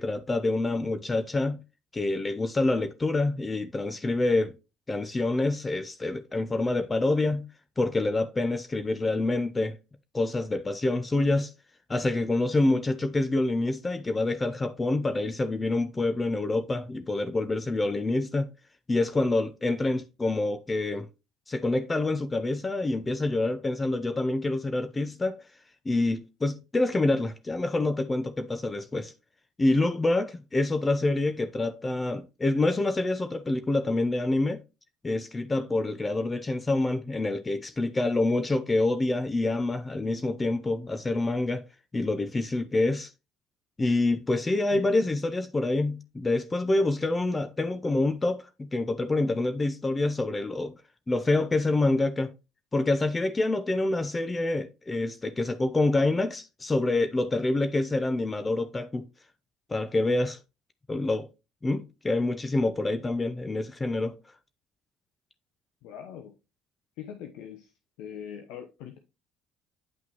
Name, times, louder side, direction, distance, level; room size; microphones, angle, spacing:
voice 1, 0.0-1.6 1.9-4.5 4.9-7.4 7.8-9.8 10.1-11.5 11.9-18.5 18.9-21.1 21.5-25.4 25.8-29.1 29.6-34.6 35.0-41.6 41.9-43.1 43.8-50.8 51.1-52.3 52.7-59.1 59.7-60.4 60.9-61.3 61.6-64.2, left 2 dB, 25° left, 0.7 m, -27 dB
voice 2, 65.8-66.3 67.0-67.7 68.0-69.0, left 9 dB, 70° left, 0.9 m, -41 dB
9.3 x 5.8 x 2.9 m
hypercardioid pair, 60°, 0 cm